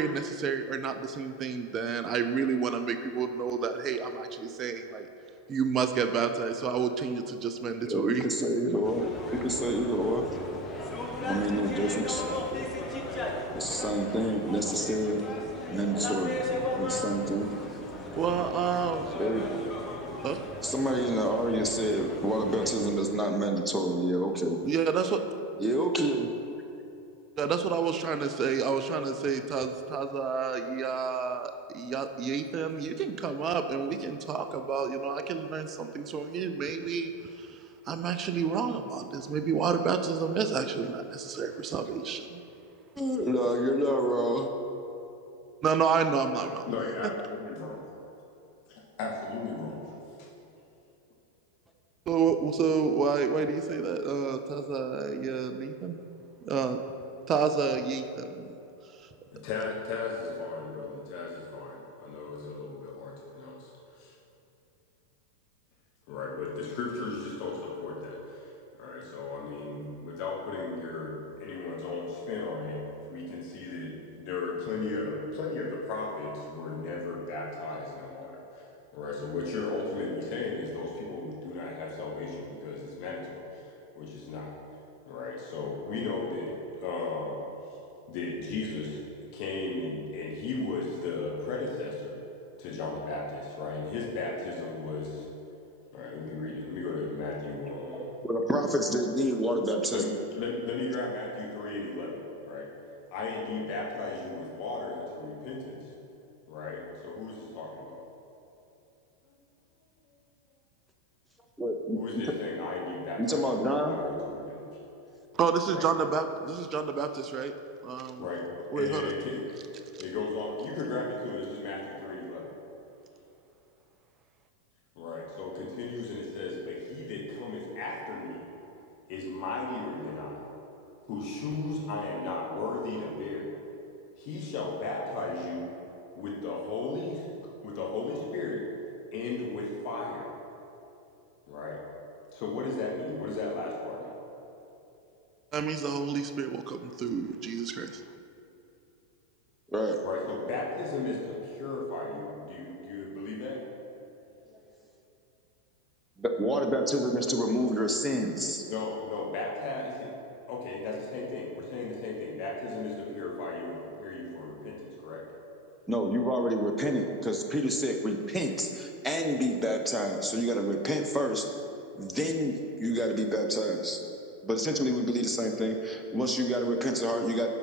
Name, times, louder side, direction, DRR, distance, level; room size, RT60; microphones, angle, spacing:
voice 1, 0.0-5.1 5.5-8.2 8.7-8.8 18.1-19.1 20.2-20.4 24.6-25.2 27.4-42.4 45.6-46.7 52.1-56.0 56.4-56.8 57.3-58.5 59.0-59.1 115.3-117.5 117.8-118.3 118.7-119.1 145.5-148.0, right 6 dB, 30° right, 9 dB, 0.5 m, -30 dB
voice 2, 7.9-9.0 9.4-10.3 11.2-12.2 12.7-12.8 13.5-15.2 15.7-16.4 16.8-17.8 19.1-19.5 20.6-24.6 25.6-26.3 43.0-44.5 98.2-100.0 111.6-112.2 113.2-113.9 149.7-150.0 156.2-158.6 165.9-171.4 172.0-174.0 174.4-177.5, equal, 5° right, 3 dB, 0.8 m, -28 dB
sound 1, 8.8-22.9, left 2 dB, 15° left, 1.2 m, -36 dB
voice 3, 46.7-47.8 48.7-49.8 50.2-50.3 59.3-64.1 66.1-83.7 83.9-84.5 85.1-87.4 88.1-89.0 89.3-92.2 92.6-95.3 95.9-98.1 99.9-102.7 103.1-105.9 106.5-108.0 109.3-109.4 112.0-114.7 115.7-115.8 118.2-119.5 120.0-122.5 125.0-128.5 129.1-130.4 131.1-133.5 134.2-135.7 136.1-137.3 137.6-138.7 139.1-140.3 141.5-141.8 142.3-144.1 150.0-153.6 158.7-160.1 160.5-165.2, left 3 dB, 45° left, -2 dB, 1.3 m, -35 dB
sound 2, 114.0-115.7, right 1 dB, 70° right, 1.5 m, -51 dB
12.0 x 5.5 x 4.4 m, 2.8 s
figure-of-eight pair, 90°, 0 cm